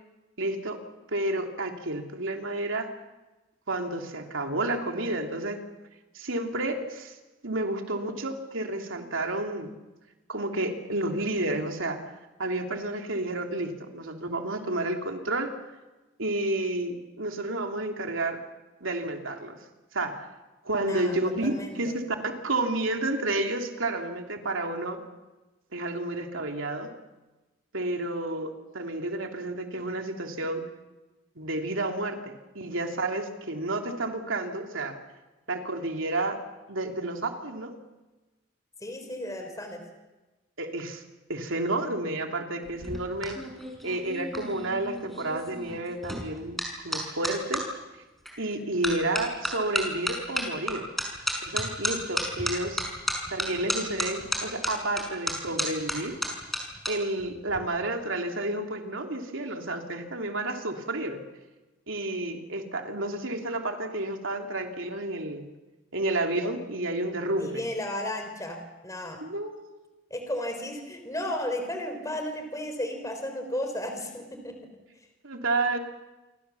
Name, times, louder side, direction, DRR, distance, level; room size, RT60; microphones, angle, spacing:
voice 1, 0.4-0.8 1.1-2.9 3.7-5.6 6.1-7.2 7.4-9.7 10.3-12.0 12.4-15.5 16.2-18.4 18.8-19.6 19.9-20.3 20.6-22.1 22.4-25.0 25.7-26.9 27.7-30.6 31.4-35.0 35.5-36.4 36.7-37.7 40.6-41.0 41.3-43.4 43.8-46.6 46.8-47.6 48.4-50.8 51.4-52.9 53.3-56.2 56.9-61.2 61.9-65.5 65.9-67.6 69.2-69.8 75.2-75.8, right 2 dB, 85° right, 3 dB, 3.1 m, -30 dB
voice 2, 20.9-22.0 38.8-39.8 67.4-69.3 70.1-74.6 75.0-75.1, left 1 dB, 15° left, 5 dB, 3.6 m, -34 dB
sound 1, 42.6-47.6 48.3-48.5 48.8-56.9 57.2-57.6, equal, ahead, 5.8 m, -32 dB
28.0 x 24.5 x 7.1 m, 1.1 s
head